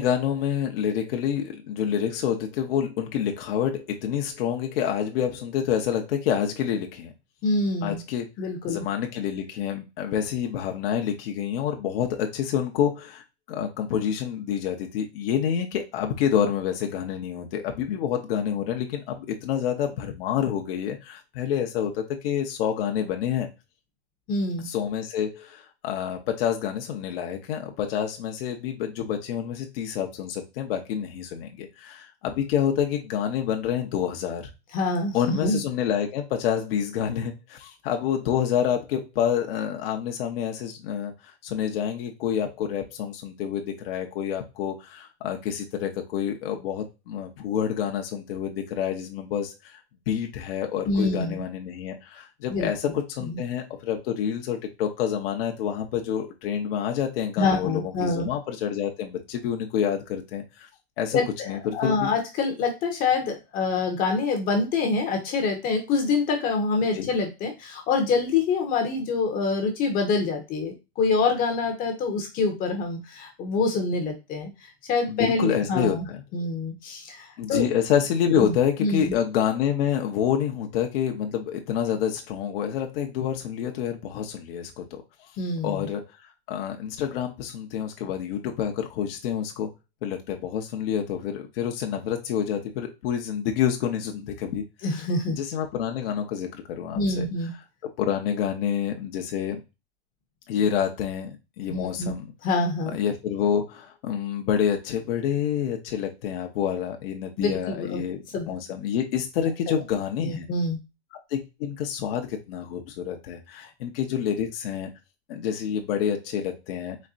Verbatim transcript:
गानों में लिरिकली जो लिरिक्स होते थे वो उनकी लिखावट इतनी स्ट्रॉन्ग है कि आज भी आप सुनते हैं तो ऐसा लगता है कि आज के लिए लिखे हैं। हुँ, आज के बिल्कुल। ज़माने के लिए लिखे हैं। अ, वैसे ही भावनाएँ लिखी गई हैं और बहुत अच्छे से उनको क कंपोज़िशन दी जाती थी। ये नहीं है कि अब के दौर में वैसे गाने नहीं होते, अभी भी बहुत गाने हो रहे हैं लेकिन अब इतना ज़्यादा भरमार हो गई है। पहले ऐसा होता था कि सौ गाने बने हैं, हुँ, सौ में से अ, पचास गाने सुनने लायक हैं, पचास में से भी ब जो बचे हैं उनमें से तीस आप सुन सकते हैं, बाकी नहीं सुनेंगे। अभी क्या होता है कि गाने बन रहे हैं दो हज़ार, हाँ। उनमें से सुनने लायक हैं पचास बीस गाने। अब वो दो हज़ार आपके पा अ, आमने-सामने ऐसे स अ, सुने जाएँगे, कोई आपको रैप सॉन्ग सुनते हुए दिख रहा है, कोई आपको अ, किसी तरह का कोई अ, बहुत अ, फूहड़ गाना सुनते हुए दिख रहा है, जिसमें बस बीट है और कोई हुँ, गाने-वाने नहीं है। जब ऐसा बिल्कुल। कुछ हुँ, सुनते हैं और फिर अब तो रील्स और टिकटॉक का ज़माना है, तो वहाँ पर जो ट्रेंड में आ जाते हैं हाँ, गाने, वो लोगों की हाँ। ज़ुबां पर चढ़ जाते हैं, बच्चे भी उन्हीं को याद करते हैं। ऐसा कुछ लगता नहीं है पर अ, फिर भी आजकल लगता है शायद अ, गाने बनते हैं, अच्छे रहते हैं, कुछ दिन तक हमें जी, अच्छे लगते हैं और जल्दी ही हमारी जो अ, रुचि बदल जाती है। कोई और गाना आता है तो उसके ऊपर हम वो सुनने लगते हैं। शायद बिल्कुल पहले ऐसा ही हाँ, होता है। हुँ। तो जी, ऐसा इसीलिए भी हुँ, होता है क्योंकि हुँ, अ, गाने में वो नहीं होता कि मतलब इतना ज़्यादा स्ट्रॉन्ग हो, ऐसा लगता है एक दो बार सुन लिया तो यार बहुत सुन लिया इसको तो। हुँ, और अ, इंस्टाग्राम पे सुनते हैं, उसके बाद यूट्यूब पे आकर खोजते हैं उसको, फिर लगता है बहुत सुन लिया तो फिर फिर उससे नफ़रत सी हो जाती है, फिर पूरी ज़िंदगी उसको नहीं सुनते कभी। जैसे मैं पुराने गानों का ज़िक्र करूँ हुँ, आपसे, हुँ, तो पुराने गाने जैसे ये रातें, ये हुँ, हुँ। मौसम हाँ, अ, हाँ, या फिर वो उम, बड़े अच्छे बड़े अच्छे लगते हैं आप वो वाला, ये नदियाँ, बिल्कुल अ, ये सब मौसम, ये इस तरह के अच्छा जो गाने हुँ, हैं, हुँ, आप देखिए इनका स्वाद कितना खूबसूरत है। इनके जो लिरिक्स हैं, जैसे ये बड़े अच्छे लगते हैं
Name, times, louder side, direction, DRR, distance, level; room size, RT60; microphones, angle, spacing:
voice 1, 0.0-7.1 7.8-8.3 8.6-23.5 24.6-34.4 35.1-49.8 50.1-60.7 61.0-61.2 61.5-62.1 66.9-67.1 75.1-76.2 77.4-85.0 85.6-86.0 86.5-89.7 90.0-94.6 95.4-97.2 98.0-99.6 100.5-102.3 102.9-108.2 108.5-110.4 111.3-114.9 115.3-117.0, left 9 dB, 60° left, 3 dB, 0.8 m, -28 dB
voice 2, 7.4-8.0 8.4-8.8 24.3-24.7 34.7-35.6 50.9-51.4 52.5-52.9 53.2-53.4 57.4-58.3 61.1-76.1 76.3-77.6 78.3-78.5 78.8-79.1 85.4-85.9 94.8-95.4 96.9-97.5 101.7-102.1 102.4-102.9 107.4-108.0 108.3-108.5 110.2-110.8, left 3 dB, 25° left, 4 dB, 0.8 m, -26 dB
4.3 x 3.2 x 2.4 m, 0.25 s
supercardioid pair, 155°, 34 cm